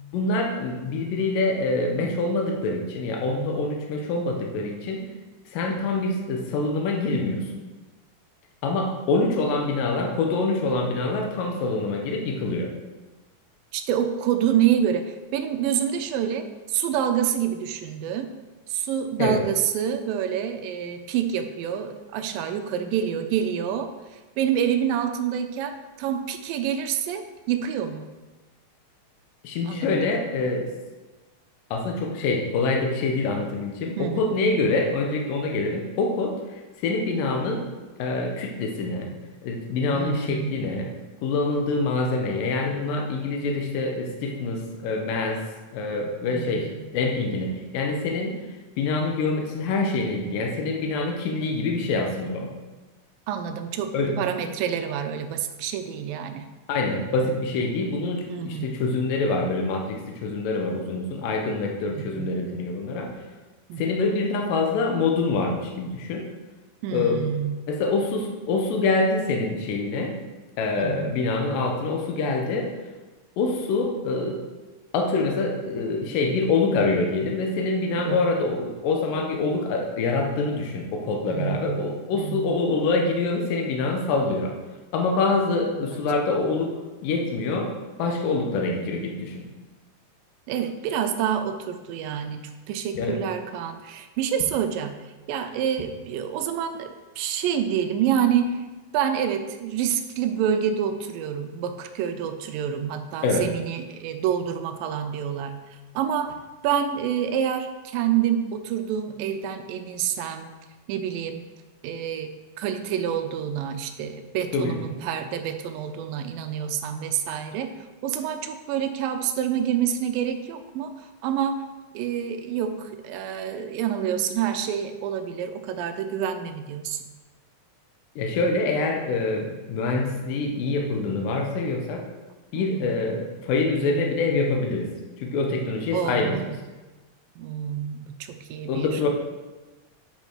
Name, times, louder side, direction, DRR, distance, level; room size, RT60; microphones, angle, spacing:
voice 1, 0.1-5.0 5.5-7.6 8.6-12.7 19.2-19.4 29.4-30.7 31.7-37.6 38.0-39.1 39.4-40.9 41.2-45.4 45.7-48.4 48.8-52.5 53.9-54.1 56.7-63.1 63.8-66.3 66.9-67.2 67.7-70.1 70.6-72.7 73.4-74.4 74.9-84.5 84.9-86.7 87.0-87.7 88.0-89.5 92.9-93.2 103.2-103.5 114.5-114.8 128.2-132.0 132.5-134.9 135.2-136.4 138.7-139.1, left 3 dB, 80° left, 1 dB, 2.6 m, -25 dB
voice 2, 13.7-18.3 18.7-28.1 29.7-30.1 34.0-34.3 34.6-34.7 39.9-40.7 46.3-46.8 53.3-56.5 58.3-58.7 61.9-62.3 63.7-63.8 66.8-67.6 70.8-71.1 78.0-78.3 81.3-82.6 85.7-86.0 88.3-88.7 90.5-95.0 95.3-98.6 98.9-105.6 106.0-106.3 106.6-110.5 110.9-111.4 111.8-112.3 112.6-117.7 118.0-121.6 121.9-127.0 132.5-132.9 135.9-136.6 137.4-139.1, right 9 dB, 85° right, 8 dB, 2.4 m, -27 dB
8.5 x 5.6 x 4.5 m, 1.2 s
omnidirectional pair, 3.9 m